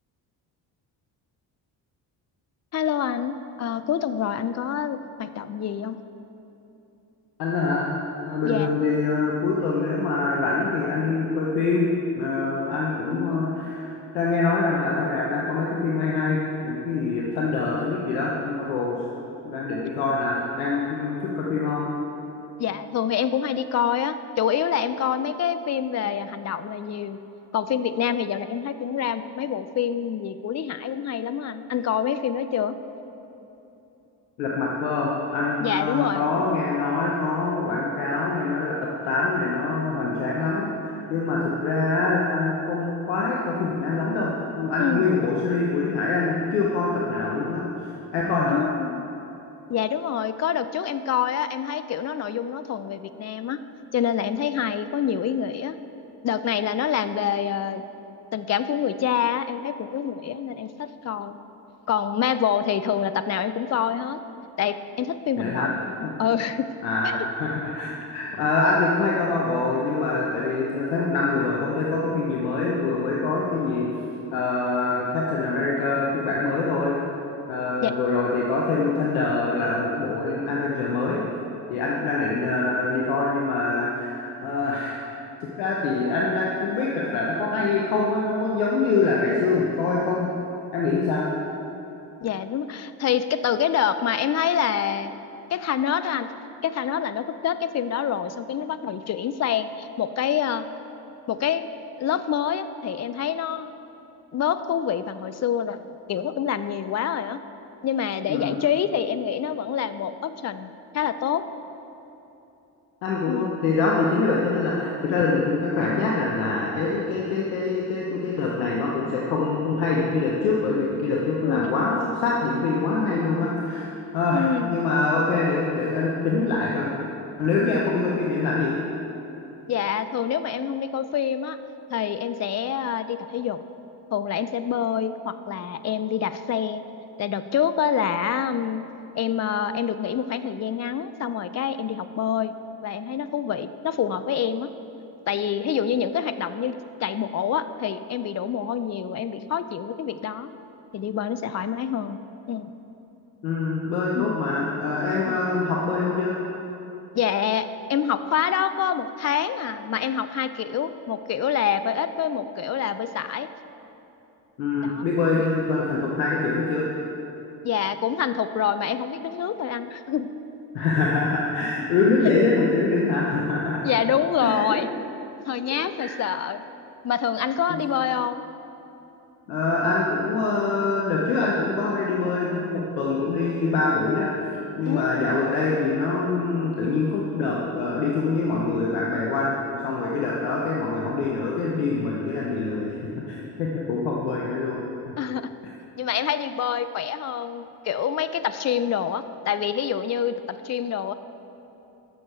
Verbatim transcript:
Hello anh, Ờ, cuối tuần rồi anh có hoạt động gì không? Anh á hả? Ờ, Bình Dạ, thường thì ờ, cuối tuần nếu mà rảnh thì anh đi coi phim. Ờ, anh cũng uh, đang nghe nói rằng là ngoài rạp đang có mấy cái phim hay hay, cái gì Thunder Phoenix gì đó, Marvel, đang định đi coi nè. Em thích coi phim không? dạ, thường thì em cũng hay đi coi á, chủ yếu là em coi mấy cái phim về hành động là nhiều. Còn phim Việt Nam thì dạo này em thấy cũng ra mấy bộ phim gì của Lý Hải cũng hay lắm á anh. Anh coi mấy phim đó chưa? Lật Mặt phải không? Anh Dạ đúng ờ, rồi. có nghe nói, có quảng cáo nghe nói là tập tám này nó nó hoành tráng lắm, nhưng mà thực ra á, anh không khoái coi phim Việt Nam lắm đâu. Anh Ừ. nguyên bộ series của Lý Hải anh chưa coi tập nào luôn á. Em coi hả? Ừ. Dạ đúng rồi, có đợt trước em coi á, em thấy kiểu nó nội dung nó thuần về Việt Nam á, cho nên là em thấy hay, có nhiều ý nghĩa. Đợt này là nó làm về ờ, tình cảm của người cha á, em thấy cũng ý nghĩa nên em thích coi. Còn Marvel thì thường là tập nào em cũng coi hết, tại em thích phim hành Vậy hả? động. Ừ. À, à anh thì cũng hay coi Marvel, nhưng mà tại vì thấy một năm vừa rồi không thấy có cái phim gì mới, vừa mới có cái gì ờ, Captain America phiên bản mới thôi. Ờ, Dạ. vừa rồi thì có thêm Thunder là một cái bộ Avenger mới, thì anh cũng đang định ờ, đi coi, nhưng mà ờ, thực ra thì anh đang không biết được là nó có hay hay không á, nó có giống như là ngày xưa mình coi không? Em nghĩ sao? Dạ đúng rồi. Thì cái từ cái đợt mà em thấy là cái Thanos á anh, cái Thanos là nó có kết cái phim đó rồi, xong cái nó bắt đầu chuyển sang một cái ờ, một cái lớp mới á, thì em thấy nó bớt thú vị bằng hồi xưa rồi, kiểu nó cũng làm nhiều quá rồi á, nhưng mà để giải Ừ. trí thì em nghĩ nó vẫn là một option khá là tốt. Anh cũng Ừ. thì đó thì chính vì vậy cho nên là thực ra là mình cũng có cảm giác rằng là cái cái cái cái cái cái đợt này nó cũng sẽ không không hay được như đợt trước, bởi vì cái đợt trước nó làm Ừ. quá xuất sắc, những phim quá hay luôn á. Ờ, Ừ. nhưng mà ok, để để anh tính lại coi. Nếu như em không đi coi phim thì em làm gì? Dạ thường nếu mà em không đi coi phim á thì em sẽ ờ, đi tập thể dục, thường là em sẽ bơi hoặc là em đi đạp xe. Tại đợt trước á là ừm, em ờ, em được nghỉ một khoảng thời gian ngắn, xong rồi cái em đi học bơi và em thấy nó thú vị, nó phù hợp với em á. Tại vì ví dụ như những cái hoạt động như chạy bộ á thì em bị đổ mồ hôi nhiều và em bị khó chịu với cái việc đó, thì đi bơi nó sẽ thoải mái hơn. Ừ. Ừ, bơi Ừ. tốt mà. Ờ, em ờ, học bơi lâu chưa? Dạ em học khóa đó có một tháng à, mà em học hai kiểu, một kiểu là bơi ếch với một kiểu là bơi sải Ừ, đó. biết bơi ờ, thành thục hai cái kiểu đó chưa? Dạ cũng thành thục rồi mà em không biết đứng nước thôi anh. Đuối nước dễ nhất mà chưa biết đứng hả? Dạ đúng rồi, hơi nhát hơi sợ. Mà thường anh có đi bơi không? Ờ, anh cũng ờ, đợt trước anh cũng có hay đi bơi, cũng có một tuần cũng đi ba buổi đó, nhưng mà dạo gần đây thì nó tự nhiên có đợt ờ, đi chung với mọi người bạn bè của anh, xong rồi cái đợt đó cái mọi người không đi nữa, cái anh đi một mình, cái anh bị lười. Cái cũng không bơi nữa luôn. Nhưng mà em thấy đi bơi khỏe hơn kiểu mấy cái tập gym đồ á, tại vì ví dụ như tập gym đồ á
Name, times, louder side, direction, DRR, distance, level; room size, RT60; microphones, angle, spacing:
voice 1, 2.7-6.0 8.4-8.7 13.1-13.7 19.9-20.0 22.6-27.2 27.5-32.8 35.6-36.3 44.8-45.1 48.5-49.1 49.7-53.6 53.9-55.8 56.2-57.8 58.3-61.4 61.9-64.2 64.6-66.7 67.0-67.1 77.8-77.9 92.2-95.2 95.5-96.3 96.6-100.7 101.3-101.7 102.0-103.7 104.3-105.8 106.1-107.4 107.8-111.5 113.3-113.6 121.4-121.9 124.3-124.9 129.7-131.6 131.9-133.6 134.1-136.8 137.2-138.8 139.1-142.5 142.8-144.7 145.3-150.5 150.9-152.2 152.5-152.7 154.1-154.5 155.3-155.4 157.1-163.5 164.8-165.1 165.3-165.5 167.6-170.3 173.8-174.9 175.5-176.6 177.0-178.4 184.8-185.4 195.2-195.5 196.0-201.1, left 9 dB, 35° left, 12 dB, 0.5 m, -26 dB
voice 2, 7.4-7.9 8.2-11.9 12.1-16.4 16.6-19.0 19.4-21.9 34.4-44.3 44.6-48.6 65.4-65.7 66.0-66.1 66.8-73.9 74.3-77.0 77.5-81.2 81.7-85.1 85.6-90.3 90.7-91.3 108.3-108.5 113.0-126.9 127.4-128.7 153.4-156.4 164.6-166.9 170.7-173.8 174.4-174.8 176.0-176.1 179.5-184.3 184.8-193.0 193.3-194.8, left 4 dB, 85° left, -3 dB, 1.0 m, -24 dB
13.0 x 6.5 x 4.4 m, 2.9 s
hypercardioid pair, 50°, 50 cm